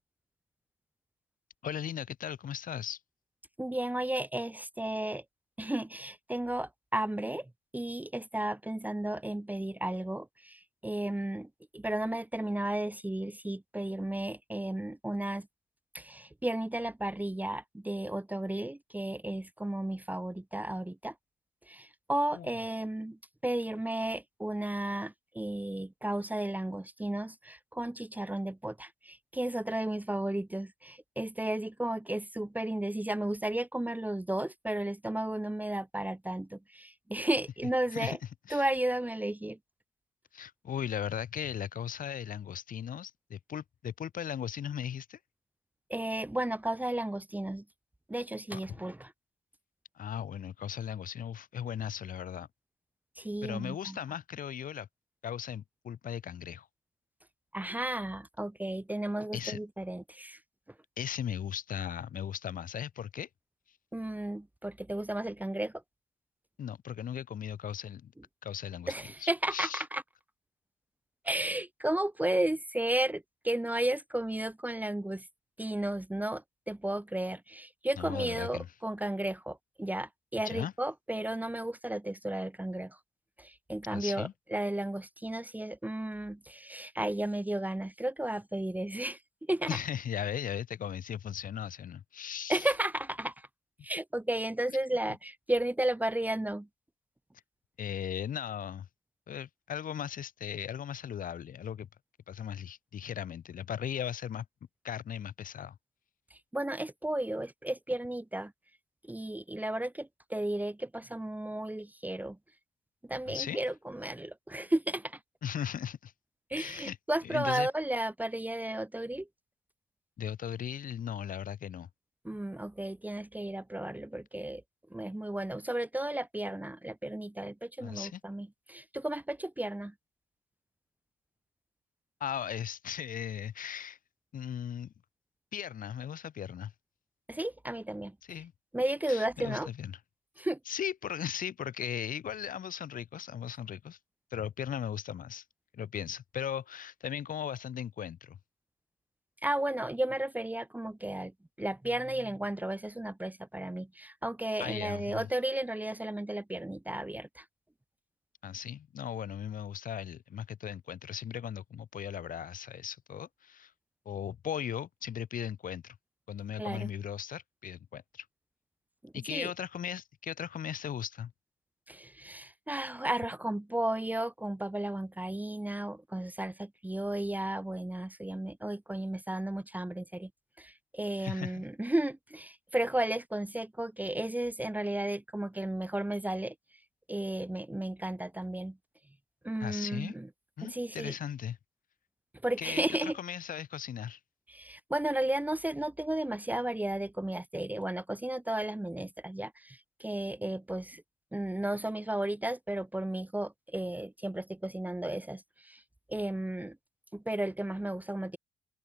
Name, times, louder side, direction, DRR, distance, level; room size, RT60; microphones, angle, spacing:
voice 1, 1.6-3.0 22.3-22.5 37.9-38.2 38.5-38.6 40.3-45.2 48.5-48.6 50.0-52.5 53.4-54.9 55.2-56.7 59.3-59.6 61.0-63.3 66.6-68.1 68.4-68.9 69.2-69.8 78.0-78.7 80.4-80.7 83.9-84.3 89.7-92.6 97.8-98.9 99.3-101.9 102.3-104.5 104.8-105.8 113.3-113.6 115.4-116.1 116.6-117.0 117.2-117.7 120.2-121.9 127.8-128.2 132.2-134.0 134.3-134.9 135.5-136.7 138.3-138.5 139.1-139.9 140.7-144.0 144.3-145.4 145.7-148.4 154.6-155.3 158.4-163.7 164.1-166.0 166.3-168.3 169.1-171.3 181.2-181.6 189.6-190.1 190.6-191.6 192.6-194.2, left 9 dB, 50° left, 2.1 m, -37 dB
voice 2, 3.6-5.2 5.6-15.5 15.9-21.1 21.7-38.2 38.5-39.6 45.9-47.6 48.1-49.1 53.2-54.0 57.5-60.4 63.9-65.7 68.9-70.0 71.2-75.3 75.6-83.0 83.4-89.2 89.5-89.8 92.5-93.5 93.8-96.7 106.3-108.5 109.0-112.4 113.0-115.2 116.5-119.3 122.2-124.6 124.9-129.9 137.3-138.1 138.7-139.7 140.4-140.6 149.4-151.3 151.6-157.4 166.6-166.9 169.0-169.5 171.9-180.3 180.6-186.5 187.1-188.8 189.4-190.3 190.6-191.1 192.4-193.2 194.5-201.0 201.3-205.8 206.1-206.8 207.1-208.4, right 1 dB, 10° right, 1.6 m, -34 dB
open air
figure-of-eight pair, 45°, 18 cm